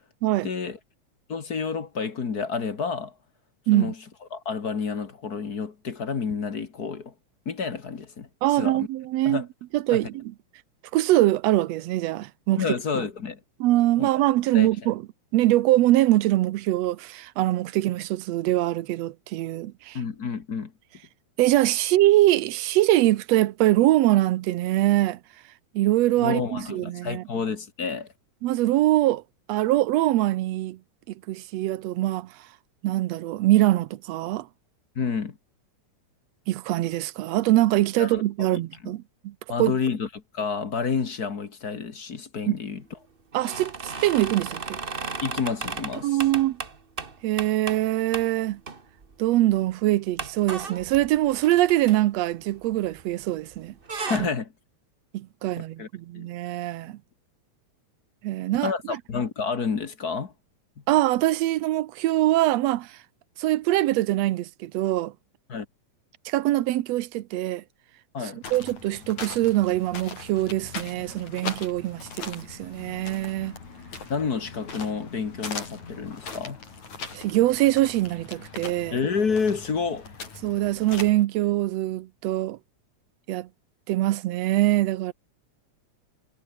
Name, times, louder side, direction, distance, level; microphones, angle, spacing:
voice 1, 0.4-0.8 1.3-3.1 3.7-4.0 4.3-7.1 7.5-8.9 9.2-9.4 9.9-10.0 12.6-13.4 14.0-14.1 14.5-14.9 19.9-20.7 26.2-28.1 35.0-35.4 38.0-38.2 38.5-38.6 39.5-42.8 45.2-46.2 54.1-54.5 55.8-55.9 56.1-56.3 58.6-60.3 65.5-65.7 68.1-68.4 74.1-76.6 78.9-80.1, left 5 dB, 35° left, 1.9 m, -29 dB
voice 2, 8.4-9.4 9.7-10.3 10.9-12.6 13.6-15.0 15.3-20.0 21.4-25.2 25.7-27.2 28.4-29.2 29.5-30.8 31.3-32.3 32.8-34.5 36.5-39.3 39.6-39.7 42.5-42.6 43.3-44.8 46.0-46.6 47.2-48.6 49.2-53.7 55.1-57.0 58.2-59.0 60.9-63.0 63.4-65.1 66.3-67.6 68.3-73.6 77.1-79.0 80.4-82.6 83.3-83.5 83.9-85.1, right 15 dB, 70° right, 1.8 m, -23 dB
sound 1, 43.3-47.9 48.1-48.3 48.7-49.1 49.5-49.6 50.2-53.2 53.5-54.3, right 4 dB, 30° right, 1.1 m, -35 dB
sound 2, 68.4-81.3, left 4 dB, 70° left, 6.4 m, -40 dB
omnidirectional pair, 3.4 m